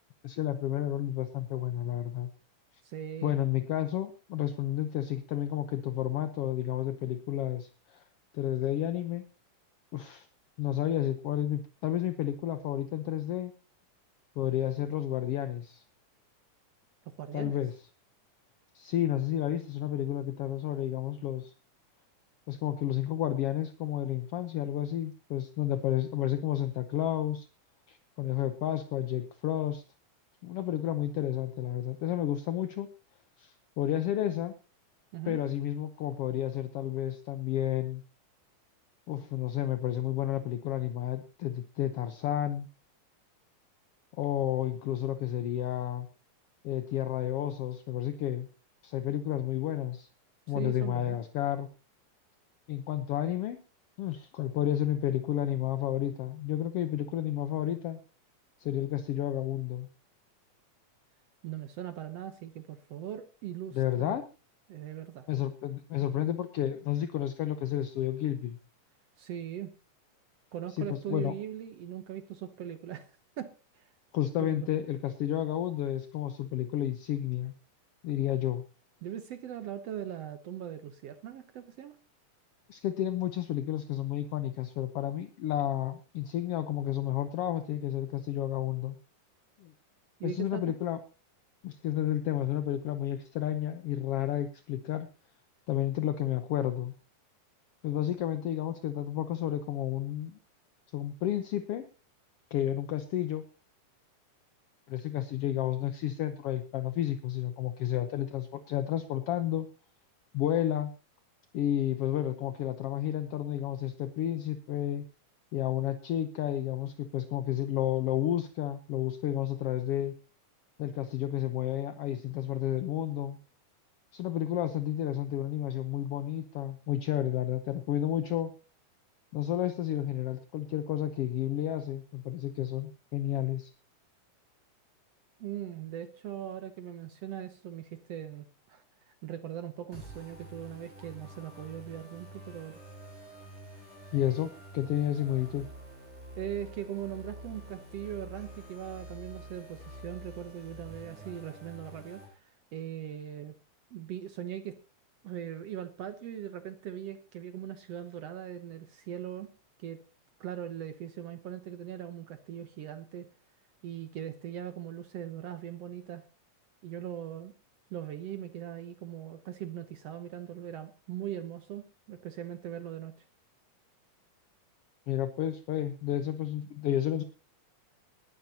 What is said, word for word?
Sí, la primera igual es bastante buena, la verdad. Bueno, Sí, en mi caso, respondiéndote así también como que tu formato, digamos, de películas tres D y anime, uf, no sabía decir cuál es mi, tal vez mi película favorita en tres D podría ser Los Guardianes, Los tal Guardianes. vez. Sí, no sé si la viste, es una película que trata sobre, digamos, los, pues como que los cinco guardianes como de la infancia, algo así, pues donde aparece, aparece como Santa Claus, Conejo de Pascua, Jake Frost. Una película muy interesante, la verdad. Esa me gusta mucho. Podría ser esa, pero Ujú. así mismo como podría ser tal vez también, uf, no sé, me parece muy buena la película animada de, de, de Tarzán, o incluso lo que sería eh, Tierra de Osos. Me parece que pues, hay películas muy buenas, como Sí, desde son buenas. Madagascar. En cuanto a anime, mm, ¿cuál podría ser mi película animada favorita? Yo creo que mi película animada favorita sería El Castillo Vagabundo. No me suena para nada, así que por favor, ¿De ilústrame. verdad? Eh, De verdad. Me sorprende, me sorprende porque no sé si conozcas lo que es el estudio Ghibli. Sí, conozco Sí, el pues estudio bueno, Ghibli y nunca he visto sus películas. Disculpa. justamente El Castillo Vagabundo es como su película insignia, diría yo. Yo pensé que era la otra de la tumba de Luciérnagas, creo que se llama. Es que tienen muchas películas que son muy icónicas, pero para mí la insignia o como que su mejor trabajo tiene que ser El Castillo Vagabundo. ¿Y de Esta qué es una trata? película, es que ese es el tema, es una película muy extraña y rara de explicar, también entre lo que me acuerdo. Pues básicamente digamos que trata un poco sobre como un, sobre un príncipe que vive en un castillo, pero ese castillo digamos no existe dentro del plano físico, sino como que se va teletranspor- se va transportando, vuela, y pues bueno, como que la trama gira en torno digamos a este príncipe y a una chica, digamos que pues como que se- lo, lo busca, lo busca digamos a través de, del castillo que se mueve a, a distintas partes del mundo. Es una película bastante interesante, una animación muy bonita, muy chévere, la verdad. Te recomiendo mucho, no solo esta, sino en general cualquier cosa que Ghibli hace, me parece que son geniales. Mm, de hecho, ahora que me menciona eso, me hiciste recordar un poco un sueño que tuve una vez que no se me ha podido olvidar nunca, pero ¿Y eso? ¿Qué tenía de similitud? es que como nombraste un castillo errante que va cambiándose de posición, recuerdo que una vez, así resumiendo rápido, eh, vi- soñé que eh, iba al patio y de repente vi que había como una ciudad dorada en el cielo, que claro, el edificio más imponente que tenía era como un castillo gigante y que destellaba como luces doradas bien bonitas. Y yo lo, lo veía y me quedaba ahí como casi hipnotizado mirándolo, era muy hermoso, especialmente verlo de noche. Mira, pues, fue, de eso, pues, debió ser un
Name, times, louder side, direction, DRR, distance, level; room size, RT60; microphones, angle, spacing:
voice 1, 0.2-2.3 3.2-8.0 8.3-9.2 9.9-10.3 10.6-13.5 14.4-15.8 17.3-17.7 18.7-21.5 22.5-27.5 27.9-29.8 30.4-32.9 33.4-34.6 35.3-38.0 39.1-42.7 44.2-46.1 46.6-48.5 48.8-50.1 50.5-51.7 52.7-53.6 54.0-58.0 58.6-59.9 63.7-64.2 65.3-68.6 70.8-71.3 74.1-77.5 78.0-78.6 82.7-89.0 89.6-89.7 90.2-91.0 91.6-95.1 95.7-96.9 97.8-100.4 100.9-101.8 102.5-103.4 104.9-109.7 110.3-110.9 111.5-115.0 115.5-120.1 120.8-123.4 124.1-128.5 129.3-133.7 144.1-145.7 175.1-177.2, left 12 dB, 70° left, 10 dB, 1.5 m, -31 dB
voice 2, 2.8-3.4 17.0-17.6 35.1-35.4 50.5-51.2 61.4-64.2 64.7-65.3 69.2-69.7 70.5-73.1 73.4-73.9 74.4-74.7 79.0-82.0 90.2-90.8 135.4-142.8 146.4-153.5 153.9-154.7 155.2-159.5 159.8-160.0 160.4-163.3 163.8-166.2 166.8-167.5 167.9-173.1, right 10 dB, 65° right, 10 dB, 1.7 m, -40 dB
sound 1, 139.9-152.3, right 1 dB, 20° right, 6.7 m, -47 dB
20.0 x 12.5 x 2.8 m, 0.33 s
omnidirectional pair, 3.7 m